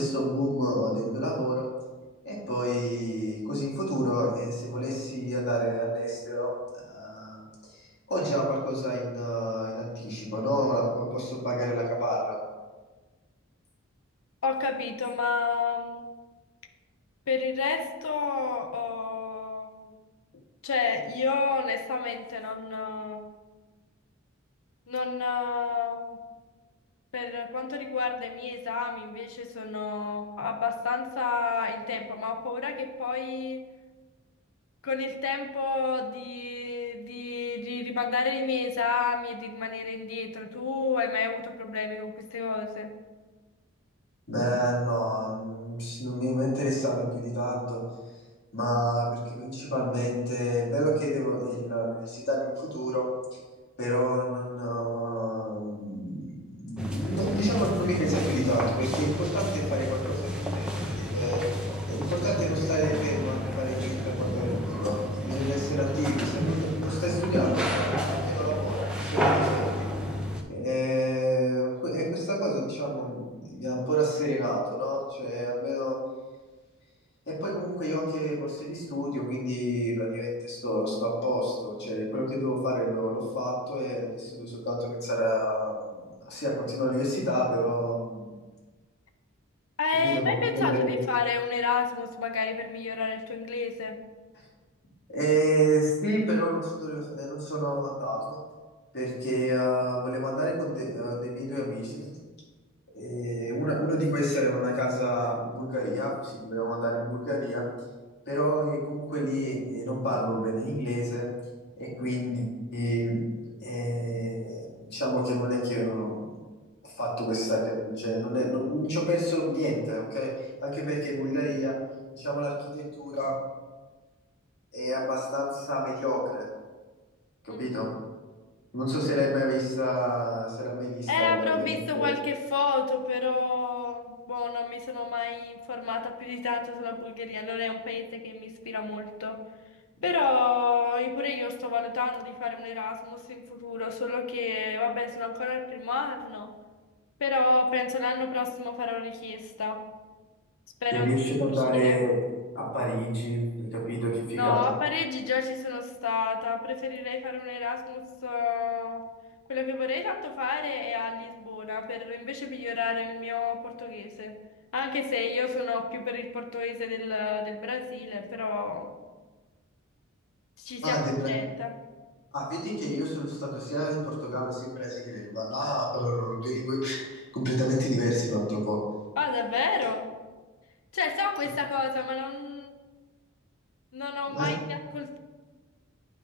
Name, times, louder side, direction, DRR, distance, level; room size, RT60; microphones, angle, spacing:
voice 1, 0.0-1.7 2.2-7.5 8.1-12.4 44.3-47.8 48.5-53.1 53.8-65.0 65.2-69.9 70.5-76.0 77.3-88.3 89.9-90.9 95.1-98.4 98.9-102.1 102.9-107.6 108.3-111.3 111.8-112.5 112.7-113.2 113.6-116.3 116.8-121.7 122.1-123.3 124.7-126.5 127.4-127.9 128.7-132.1 140.0-140.1 150.9-152.2 152.5-154.6 170.8-171.3 172.3-178.8 184.3-184.5, equal, 55° left, -4 dB, 2.3 m, -29 dB
voice 2, 14.4-16.1 17.3-19.9 20.6-23.2 24.9-26.0 27.1-33.6 34.8-42.9 89.8-94.0 127.5-127.7 131.1-139.4 140.0-146.5 147.2-149.8 150.8-151.1 151.7-152.0 154.4-159.0 159.5-164.4 164.7-168.9 170.6-171.0 171.3-171.7 179.2-180.0 180.9-182.8 183.9-185.2, left 5 dB, 85° left, 6 dB, 0.6 m, -30 dB
sound 1, 56.8-70.4, equal, 5° right, 0.7 m, -31 dB
9.3 x 5.2 x 3.6 m, 1.3 s
head